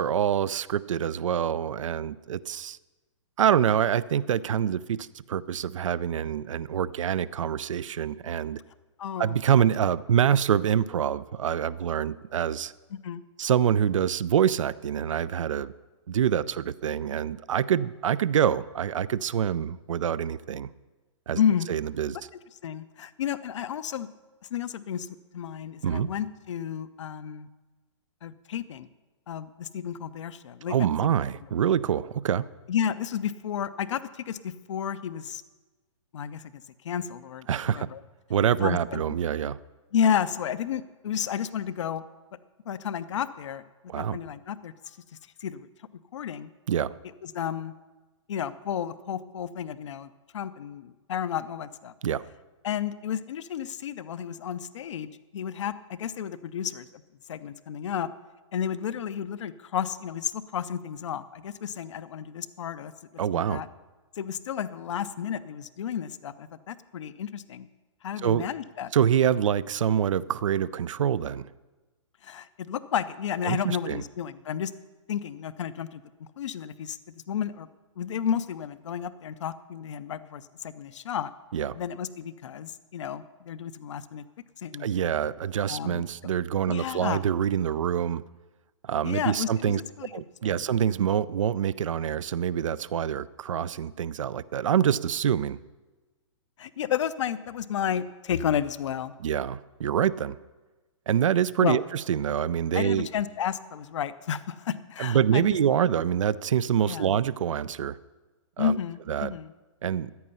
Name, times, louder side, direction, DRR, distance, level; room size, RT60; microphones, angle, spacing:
voice 1, 0.0-2.8 3.4-8.6 9.2-12.7 13.4-15.7 16.1-20.7 21.3-21.4 21.7-22.2 25.8-26.1 30.7-32.5 37.5-37.9 38.3-39.6 43.9-44.2 46.7-46.9 52.0-52.2 63.2-63.6 68.2-68.4 68.9-71.5 73.4-74.0 81.5-81.8 84.8-88.2 88.8-89.8 90.1-95.6 99.2-100.4 101.1-101.8 102.1-103.1 105.0-108.0 108.6-108.8 109.1-109.3 109.8-110.1, right 9 dB, 80° right, 18 dB, 0.5 m, -26 dB
voice 2, 9.0-9.4 12.9-13.2 21.3-21.7 22.6-24.1 24.5-25.1 25.3-27.5 28.2-28.9 29.3-30.9 32.7-35.4 36.1-38.0 38.6-39.0 39.9-42.0 42.7-43.6 43.9-45.0 45.4-45.7 46.1-46.5 47.2-47.7 48.3-50.1 50.3-51.9 52.6-56.9 57.3-58.1 58.5-62.9 63.5-63.7 64.2-67.7 68.0-68.9 72.2-74.7 75.1-77.7 78.0-81.3 81.7-84.2 84.6-85.1 85.7-86.1 86.7-87.2 89.0-90.1 90.4-90.6 96.6-99.1 101.6-101.8 102.7-105.6 106.8-107.1 108.6-109.5, left 8 dB, 70° left, 14 dB, 0.7 m, -32 dB
14.0 x 9.6 x 5.6 m, 1.2 s
hypercardioid pair, 150°, 16 cm